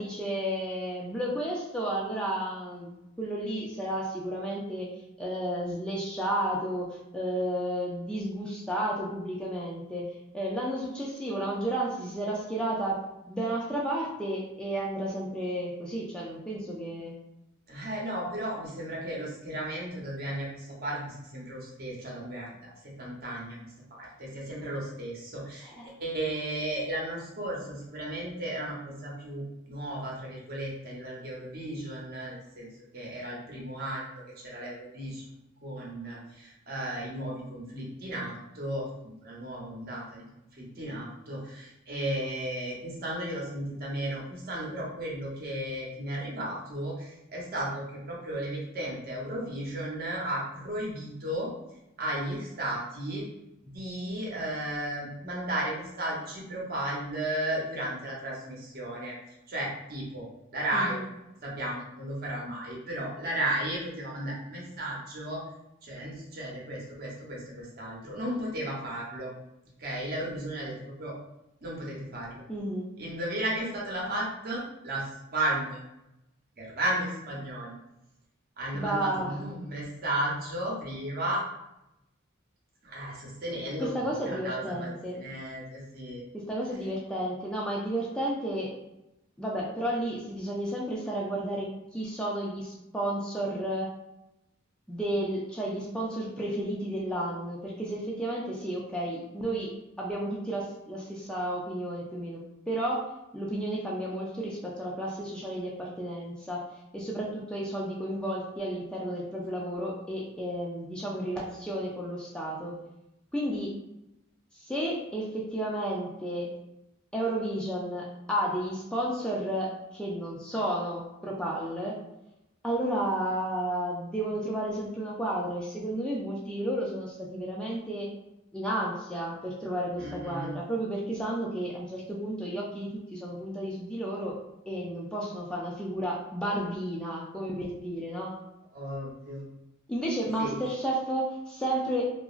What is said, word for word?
dice blu questo, allora quello lì sarà sicuramente eh, slashato, eh, disgustato pubblicamente. Eh, l'anno successivo la maggioranza si sarà schierata da un'altra parte e andrà sempre così, cioè non penso che... Eh no, però mi sembra che lo schieramento da due anni a questa parte sia sempre lo stesso, cioè da due anni, da settanta anni a questa parte, sia sempre lo stesso. E l'anno scorso sicuramente era una cosa più nuova, tra virgolette, a livello di Eurovision, nel senso che era il primo anno che c'era l'Eurovision con eh, i nuovi conflitti in atto, comunque una nuova ondata di conflitti in atto, e quest'anno io l'ho sentita meno. Quest'anno però quello che che mi è arrivato è stato che proprio l'emittente Eurovision ha proibito agli stati di eh, mandare messaggi propal durante la trasmissione. Cioè, tipo, la Rai, Mm. sappiamo, non lo farà mai, però la Rai poteva mandare un messaggio dicendo succede questo, questo, questo e quest'altro. Non poteva farlo, ok? L'Eurovision ha detto proprio non potete farlo. Mhm. Indovina che stato l'ha fatto? La Spagna. Grandi spagnoli. Hanno mandato Bah, un messaggio prima eh, sostenendo questa cosa comunque è la causa divertente. palestinese, sì. Questa cosa è divertente. No, ma è divertente. Vabbè, però lì s- bisogna sempre stare a guardare chi sono gli sponsor del, cioè gli sponsor preferiti dell'anno, perché se effettivamente sì, ok, noi abbiamo tutti la, s- la stessa opinione più o meno, però l'opinione cambia molto rispetto alla classe sociale di appartenenza e soprattutto ai soldi coinvolti all'interno del proprio lavoro e ehm, diciamo in relazione con lo Stato. Quindi se effettivamente Eurovision ha degli sponsor che non sono ProPal, allora devono trovare sempre una quadra e secondo me molti di loro sono stati veramente in ansia per trovare questa Mhm. quadra, proprio perché sanno che a un certo punto gli occhi di tutti sono puntati su di loro e non possono fare una figura barbina, come per dire, no? Ovvio. Invece Senti, MasterChef sempre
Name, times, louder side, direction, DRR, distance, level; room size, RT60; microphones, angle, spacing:
voice 1, 0.0-6.9 7.1-17.1 25.6-25.9 60.7-61.0 72.5-72.9 78.7-79.3 83.8-85.2 86.3-88.7 89.4-93.9 94.9-99.7 100.0-102.4 102.7-106.7 106.9-112.8 113.3-113.7 114.5-116.6 117.1-122.0 122.6-128.1 128.5-134.4 134.7-138.3 139.9-142.1, right 1 dB, 5° left, -4 dB, 0.3 m, -32 dB
voice 2, 17.7-23.6 23.9-25.7 26.0-32.7 32.9-35.2 35.6-40.2 40.6-51.5 52.0-53.2 53.6-59.1 59.5-60.3 60.5-61.0 61.4-65.4 65.8-69.3 69.8-71.1 71.6-72.4 73.0-75.8 76.6-77.7 78.6-81.4 82.8-86.2 130.0-130.5 138.7-139.5 140.4-140.5, right 1 dB, 50° right, -4 dB, 0.8 m, -34 dB
2.8 x 2.4 x 2.4 m, 0.88 s
head